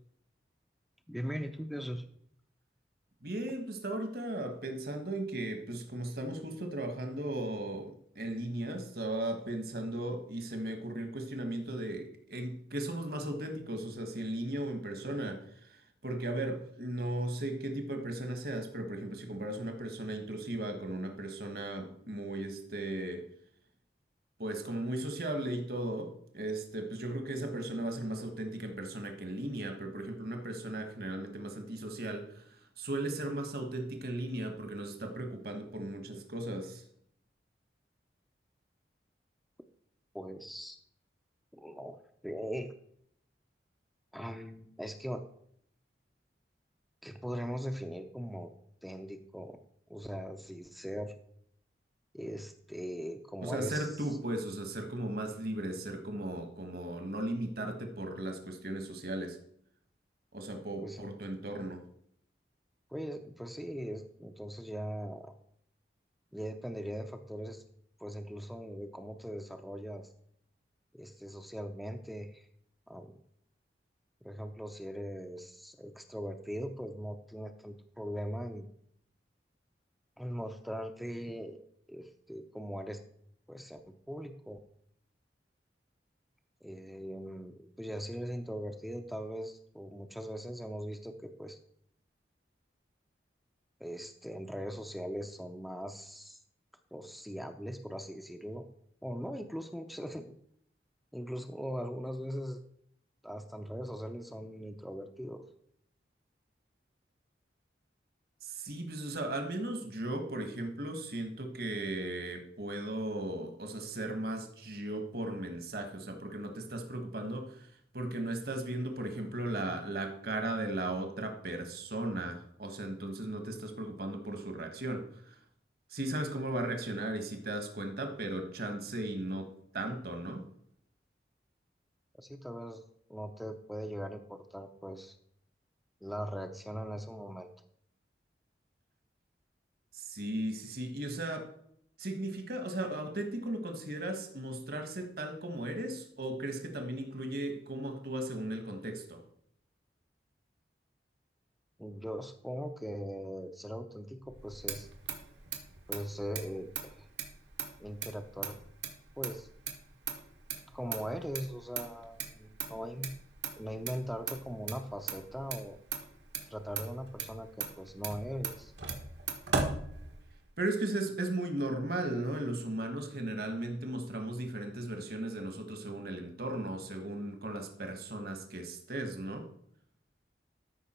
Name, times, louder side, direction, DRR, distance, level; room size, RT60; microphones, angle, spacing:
voice 1, 1.1-2.0 40.1-40.8 41.5-42.0 42.2-42.7 44.1-45.2 47.0-48.5 48.8-49.6 49.9-51.1 52.1-53.9 60.8-61.1 62.9-65.3 66.3-67.6 68.0-70.1 70.9-72.5 72.9-73.2 74.2-78.7 80.2-81.6 81.9-83.0 83.5-84.6 86.6-91.6 93.8-96.4 96.9-98.6 99.0-100.3 101.1-102.6 103.2-105.4 132.2-132.8 133.1-135.1 136.0-137.5 151.8-154.9 155.9-157.1 157.8-158.6 159.2-159.5 160.7-163.1 163.6-165.8 166.5-168.7, equal, ahead, 5 dB, 0.6 m, -40 dB
voice 2, 3.2-15.8 16.0-23.2 24.4-32.4 32.8-36.8 53.4-59.4 60.3-61.8 108.4-117.7 117.9-125.4 125.9-130.5 139.9-141.5 142.0-149.2 170.6-179.4, right 1 dB, 55° right, 5 dB, 1.5 m, -36 dB
Motor vehicle (road), 154.3-170.5, right 5 dB, 75° right, 1.5 m, -40 dB
13.5 x 5.7 x 4.4 m, 0.67 s
head